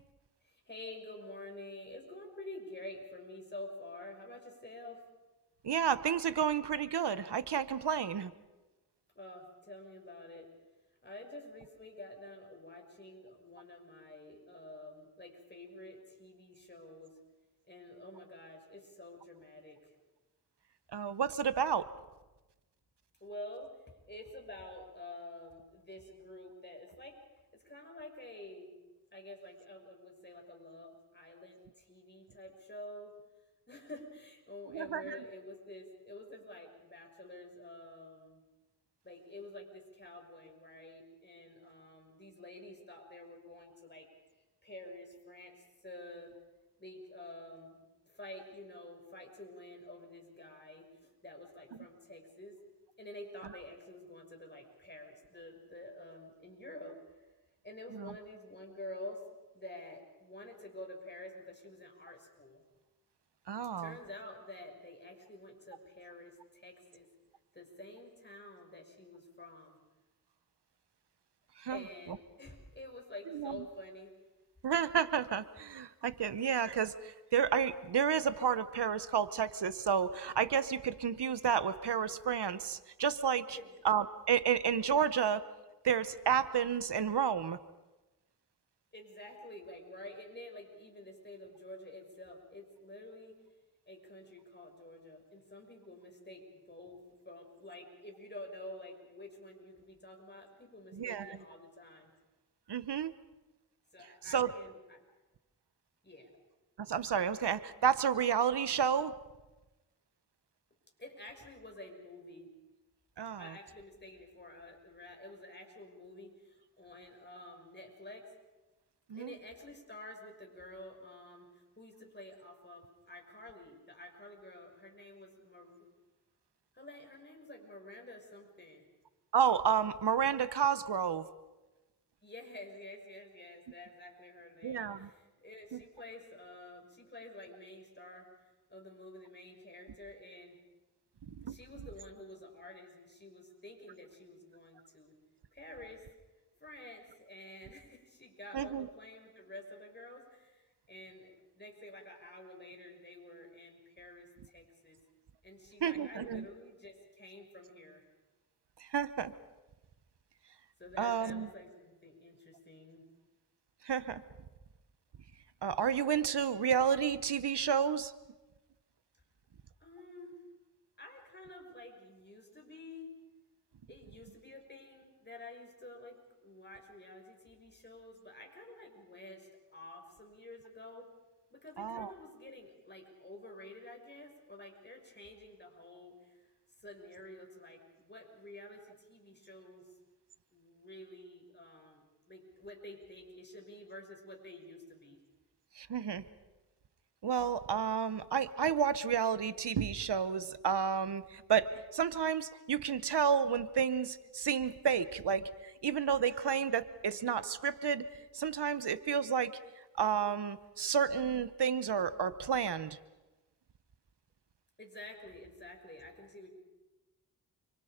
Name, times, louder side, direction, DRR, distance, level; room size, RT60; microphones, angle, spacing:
voice 1, 0.4-5.0 9.1-10.5 11.0-17.2 17.7-19.9 23.2-27.2 27.5-28.7 29.1-33.1 33.7-38.4 39.0-44.1 44.6-46.3 46.8-52.6 53.0-57.3 57.6-59.2 59.5-62.6 63.8-67.1 67.5-69.8 71.7-74.1 83.5-83.8 88.9-93.3 93.9-102.1 103.9-105.0 106.0-106.3 111.0-112.5 113.4-118.3 119.1-125.9 126.7-128.9 132.2-138.3 138.7-140.6 141.4-145.2 145.5-146.0 146.6-155.0 155.4-158.0 160.8-163.0 169.8-170.4 171.0-173.1 173.9-181.1 181.5-186.5 186.8-189.9 190.5-195.2 214.8-216.5, left 1 dB, 25° left, 1 dB, 6.5 m, -50 dB
voice 2, 5.6-8.3 20.9-21.9 34.7-35.2 57.9-58.1 63.5-63.9 71.6-71.8 73.3-73.6 74.6-83.6 83.8-85.4 85.8-87.6 100.9-101.4 102.7-103.1 104.3-104.5 106.9-109.1 113.2-113.5 119.1-119.3 129.3-131.3 134.6-135.1 135.7-135.8 141.3-141.6 148.5-148.9 155.8-156.5 158.9-159.3 161.0-161.5 163.8-164.2 165.6-168.1 181.8-182.1 195.8-196.2 197.2-208.0 208.3-209.5 210.0-213.0, right 8 dB, 85° right, 14 dB, 1.0 m, -31 dB
29.5 x 24.5 x 5.2 m, 1.1 s
cardioid pair, 50°, 40 cm